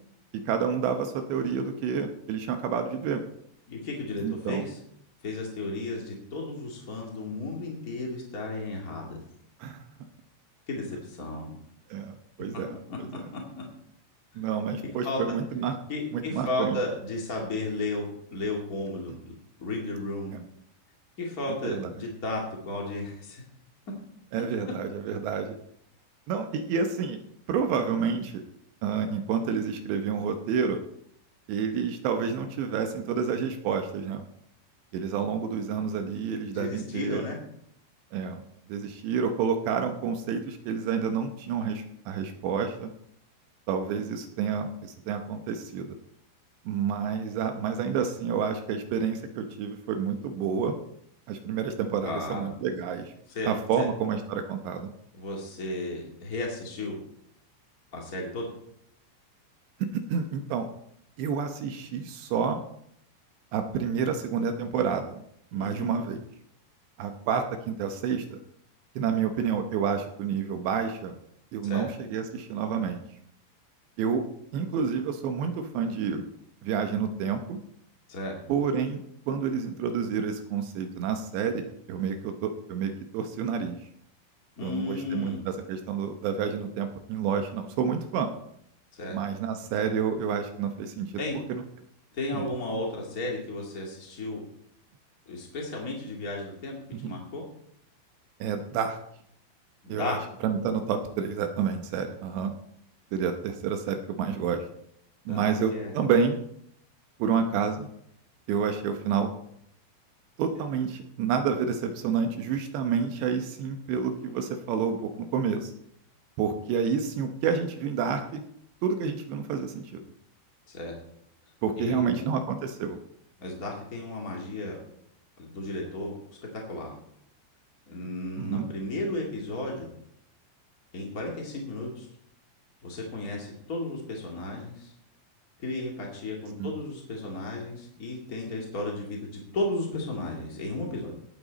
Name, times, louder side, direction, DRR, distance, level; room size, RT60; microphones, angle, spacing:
voice 1, 0.5-3.2 4.2-4.6 9.6-9.8 11.9-13.2 14.4-15.8 16.1-16.8 20.3-20.4 21.6-21.9 24.3-25.6 26.3-27.2 27.5-28.4 28.8-30.8 31.5-34.2 34.9-37.3 38.1-38.4 38.7-42.9 43.7-46.0 46.7-50.8 51.3-53.1 53.4-54.9 59.9-60.7 61.2-62.6 63.5-65.2 65.5-66.2 67.0-68.4 69.0-71.2 71.5-73.0 74.0-74.2 74.5-76.2 76.6-77.6 78.5-83.9 84.6-88.3 89.1-91.1 91.5-91.6 92.3-92.5 97.0-97.1 98.4-99.0 99.9-102.5 103.1-104.7 105.3-106.4 107.2-107.9 108.5-109.3 110.4-115.7 116.4-118.4 118.8-120.0 121.6-123.0 128.4-128.7 136.6-136.7, right 6 dB, 75° right, 6 dB, 2.9 m, -29 dB
voice 2, 3.7-4.8 5.2-9.2 10.7-11.5 12.5-12.6 12.9-13.0 13.3-13.6 14.8-15.2 15.9-19.3 19.6-20.3 21.2-23.4 36.4-37.4 52.0-52.5 53.3-53.5 53.8-53.9 55.2-57.0 57.9-58.5 65.5-65.9 71.6-71.8 78.1-78.3 84.6-85.4 88.9-89.2 91.2-91.4 92.1-94.4 95.2-97.4 99.8-100.2 105.3-105.9 120.7-120.9 121.8-122.2 123.4-124.8 125.4-126.1 126.5-126.9 127.9-129.9 130.9-132.1 132.8-134.9 135.6-141.1, left 2 dB, 50° left, -1 dB, 1.0 m, -34 dB
18.5 x 8.8 x 4.1 m, 0.72 s
omnidirectional pair, 5.6 m